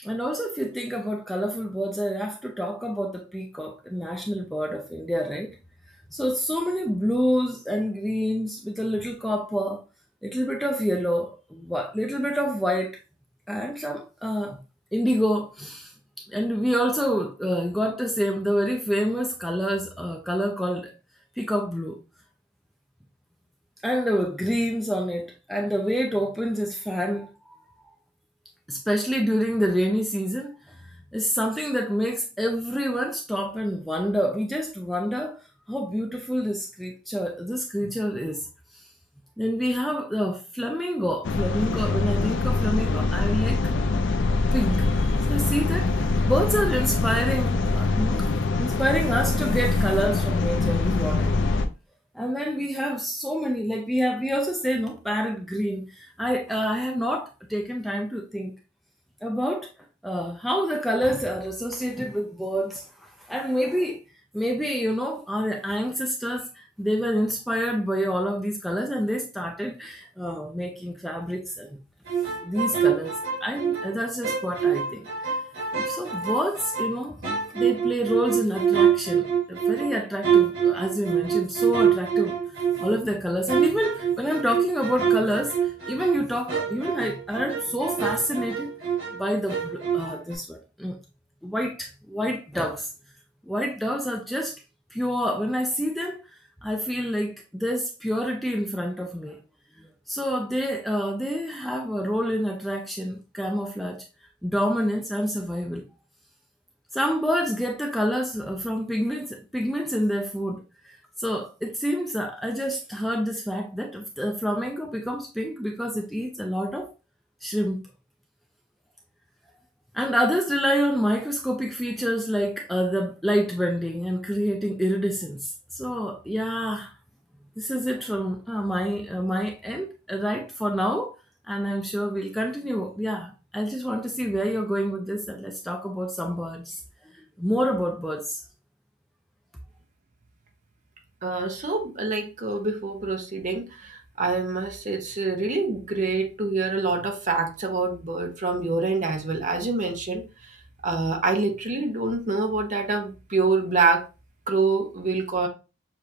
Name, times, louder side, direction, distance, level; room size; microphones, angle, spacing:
voice 1, 0.0-5.5 6.1-9.8 10.2-12.9 13.5-14.6 14.9-15.9 16.2-20.9 21.4-22.0 23.8-27.3 28.7-30.7 31.1-35.4 35.7-38.5 38.7-38.9 39.4-43.6 44.5-48.3 48.6-51.3 52.1-58.5 59.2-59.7 60.0-64.0 64.3-71.8 72.4-75.4 75.8-77.2 77.5-88.7 89.1-91.0 91.4-92.9 93.5-94.6 94.9-96.2 96.6-99.4 99.8-104.0 104.4-105.8 106.9-116.9 117.4-117.8 119.9-126.9 127.6-131.1 131.5-136.8 137.4-138.4, equal, ahead, 0.4 m, -27 dB
sound 1, 41.2-51.7, left 3 dB, 65° left, 0.5 m, -24 dB
sound 2, 72.1-73.9 74.2-76.9 77.2-83.1 83.5-89.2 89.5-90.3, right 8 dB, 85° right, 2.0 m, -25 dB
voice 2, 141.2-150.6 150.8-154.0 154.5-155.5, right 3 dB, 40° right, 0.8 m, -26 dB
6.7 x 2.5 x 2.8 m
head